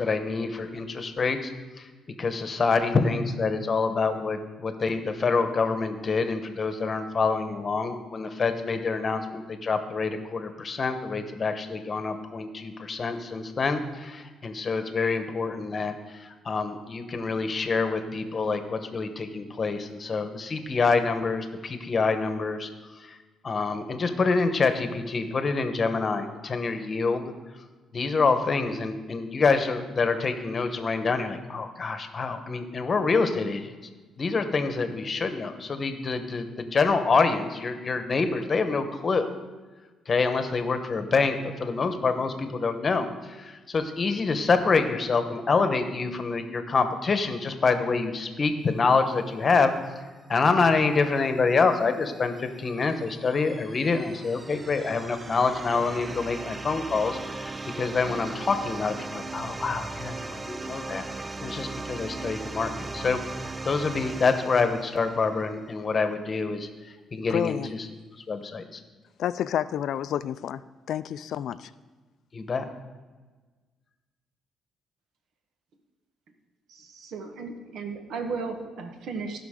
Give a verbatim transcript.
that I need for interest rates, because society thinks that it's all about what, what they, the federal government did. And for those that aren't following along, when the feds made their announcement, they dropped the rate a quarter percent. The rates have actually gone up zero point two percent since then. And so it's very important that um, you can really share with people like what's really taking place. And so the C P I numbers, the P P I numbers, um, and just put it in ChatGPT, put it in Gemini, ten-year yield. These are all things, and, and you guys are, that are taking notes and writing down, you're like, oh gosh, wow. I mean, and we're real estate agents. These are things that we should know. So the, the, the, the general audience, your, your neighbors, they have no clue, okay, unless they work for a bank, but for the most part, most people don't know. So it's easy to separate yourself and elevate you from the, your competition just by the way you speak, the knowledge that you have. And I'm not any different than anybody else. I just spend fifteen minutes, I study it, I read it, and I say, okay, great, I have enough knowledge now, let me go make my phone calls. Because then when I'm talking about it, people are like, oh wow, yeah, I know that. It's just because I studied the market. So those would be, that's where I would start, Barbara, and, and what I would do is in getting Brilliant. into those websites. That's exactly what I was looking for. Thank you so much. You bet. So, and, and I will uh, finish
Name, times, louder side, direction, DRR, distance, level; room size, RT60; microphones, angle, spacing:
voice 1, 0.0-1.5 1.8-1.9 2.2-23.2 23.4-27.3 27.9-33.7 34.2-39.3 40.1-61.0 61.4-67.8 68.3-68.8 72.3-72.6, left 4 dB, 40° left, 8 dB, 1.0 m, -26 dB
sound 1, 51.8-65.6, right 3 dB, 25° right, 0.3 m, -38 dB
voice 2, 67.3-67.7 69.2-71.7, left 10 dB, 75° left, 15 dB, 0.3 m, -30 dB
voice 3, 76.7-79.4, right 4 dB, 75° right, 5 dB, 1.3 m, -35 dB
15.5 x 5.9 x 3.7 m, 1.3 s
cardioid pair, 90°, 0 cm